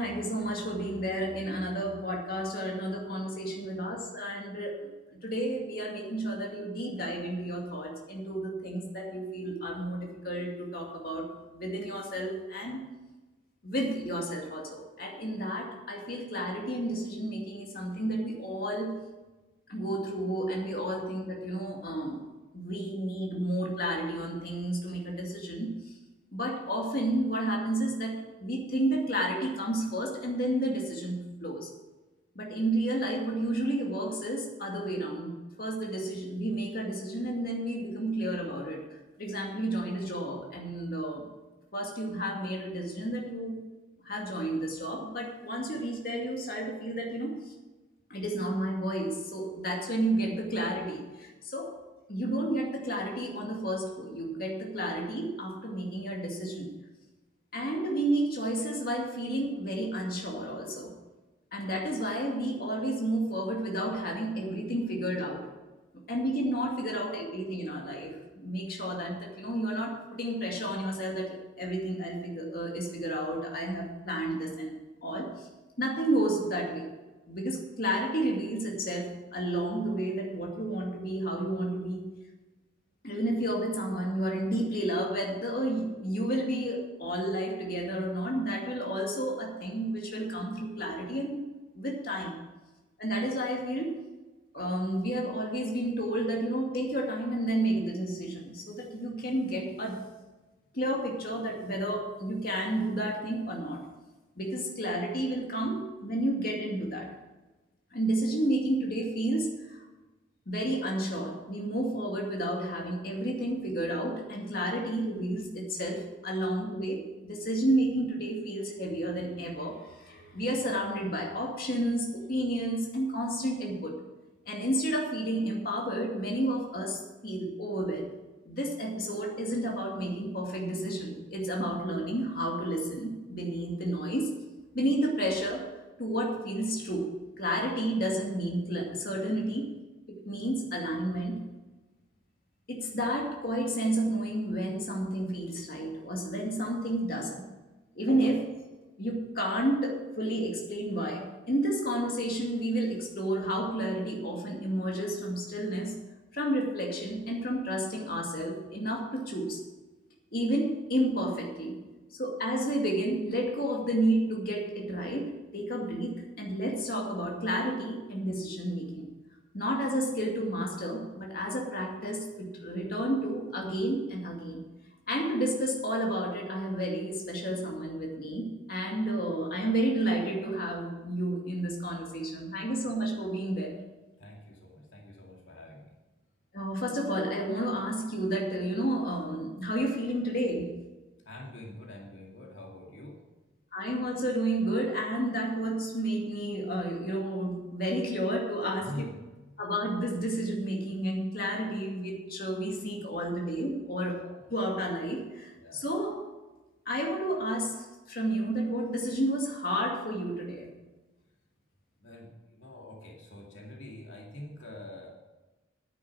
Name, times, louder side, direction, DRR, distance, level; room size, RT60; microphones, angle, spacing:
voice 1, 0.0-12.8 13.6-19.0 19.7-22.2 22.5-25.8 26.3-31.7 32.4-38.8 39.2-41.3 41.7-43.6 44.0-47.5 48.1-51.8 52.1-56.7 57.5-60.9 61.5-65.5 66.1-74.8 75.0-75.5 75.8-76.9 77.3-82.0 83.0-91.4 91.7-92.4 93.0-93.9 94.5-100.1 100.7-103.8 104.4-107.2 107.9-109.8 110.5-124.0 124.5-128.1 128.5-134.3 134.7-135.7 136.0-137.1 137.4-139.7 140.1-141.4 142.7-147.4 148.0-148.5 149.0-156.0 156.3-159.6 160.3-161.8 162.2-169.1 169.5-174.6 175.1-183.8 186.5-190.7 193.7-199.0 199.6-204.2 204.5-206.3 206.9-210.7, right 1 dB, 50° left, -1 dB, 2.3 m, -31 dB
voice 2, 184.2-185.9 191.2-193.2 198.8-199.2 204.1-204.4 205.6-205.8 212.0-215.2, left 1 dB, 90° left, 0 dB, 2.3 m, -45 dB
10.5 x 9.7 x 6.2 m, 1.1 s
head